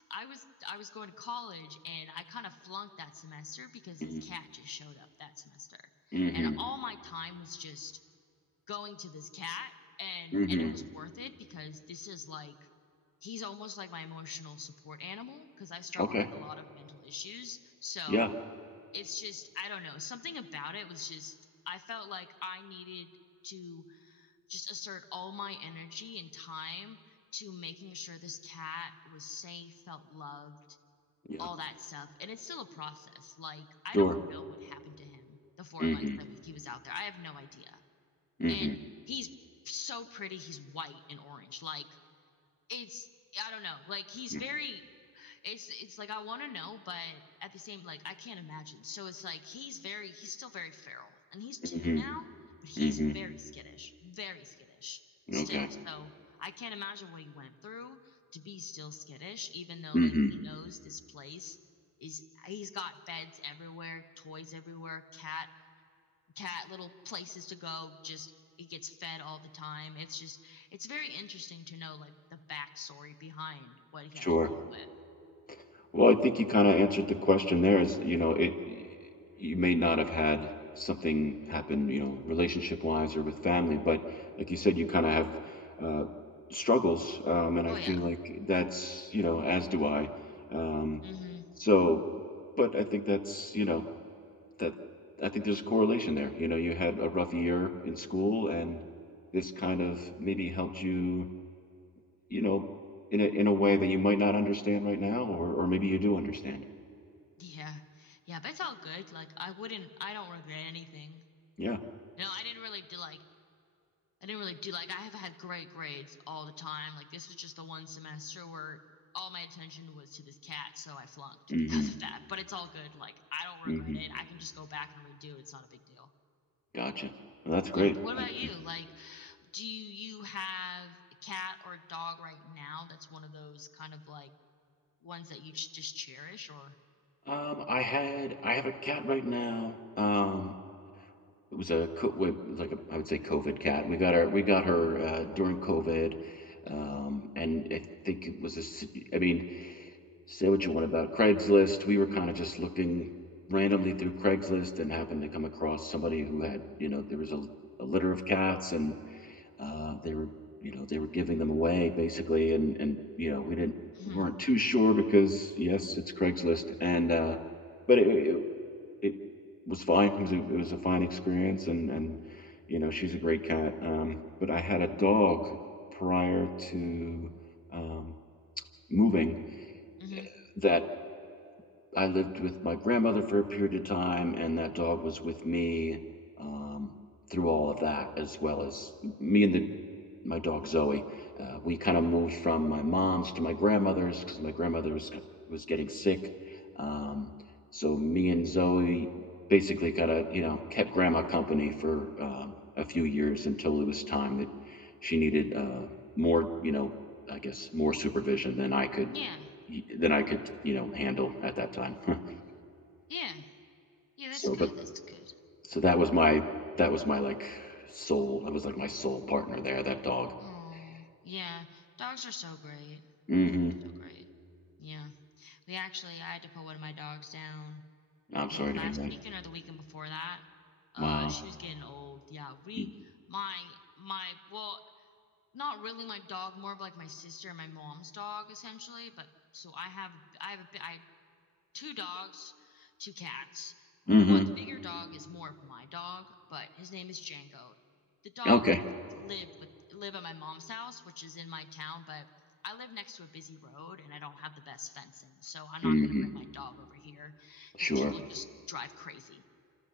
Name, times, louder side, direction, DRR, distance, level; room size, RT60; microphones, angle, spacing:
voice 1, 0.1-5.8 6.1-8.0 8.7-9.7 10.0-12.5 13.2-18.3 18.9-21.4 21.7-23.1 23.4-30.6 31.4-37.8 38.5-38.8 39.1-39.3 39.6-41.9 42.7-44.8 45.1-52.3 52.6-55.0 55.3-56.1 56.4-61.6 62.0-65.5 66.4-68.3 68.6-74.9 87.7-88.1 91.0-91.5 107.4-111.2 112.2-113.2 114.2-118.8 119.1-121.4 121.7-126.1 127.7-134.3 135.0-136.7 146.7-147.0 163.9-164.3 180.0-180.3 209.1-209.5 213.1-213.5 214.2-215.4 220.4-223.0 224.0-224.2 224.8-227.8 228.5-230.4 230.9-234.8 235.5-239.3 239.5-241.0 241.7-243.9 244.2-247.7 248.2-248.6 249.1-249.5 249.9-252.3 252.6-259.4, left 6 dB, 65° left, 10 dB, 1.1 m, -43 dB
voice 2, 6.1-6.6 10.3-10.7 15.9-16.3 18.1-18.3 31.3-31.5 33.9-34.1 35.8-36.2 38.4-38.8 44.3-44.4 51.7-52.0 52.8-53.1 55.3-55.7 59.9-60.3 74.2-74.5 75.5-75.6 75.9-78.9 79.4-86.1 86.5-90.1 90.5-91.0 91.6-92.2 92.6-93.8 94.6-94.7 95.2-98.8 99.3-101.3 102.3-102.6 103.1-106.6 111.6-111.8 121.5-121.9 123.7-124.0 126.7-127.1 127.4-128.2 137.3-140.6 141.5-149.9 150.3-153.1 153.5-157.5 157.8-158.9 159.3-160.3 160.6-163.7 164.0-167.4 167.9-168.4 169.0-169.1 169.7-175.6 175.9-177.3 177.7-178.1 178.9-179.6 180.1-180.2 180.6-180.8 181.9-186.0 186.4-186.9 187.3-189.6 190.2-195.2 195.5-196.2 196.5-197.3 197.7-199.1 199.5-205.9 206.2-206.9 207.3-209.1 209.7-212.2 214.3-214.7 215.7-216.5 216.8-220.3 223.3-223.8 228.3-229.1 231.0-231.3 232.8-232.9 244.1-244.5 248.4-248.8 255.8-256.3 257.8-258.1, left 1 dB, 25° left, 7 dB, 1.3 m, -29 dB
28.0 x 13.5 x 6.9 m, 2.6 s
cardioid pair, 95°, 37 cm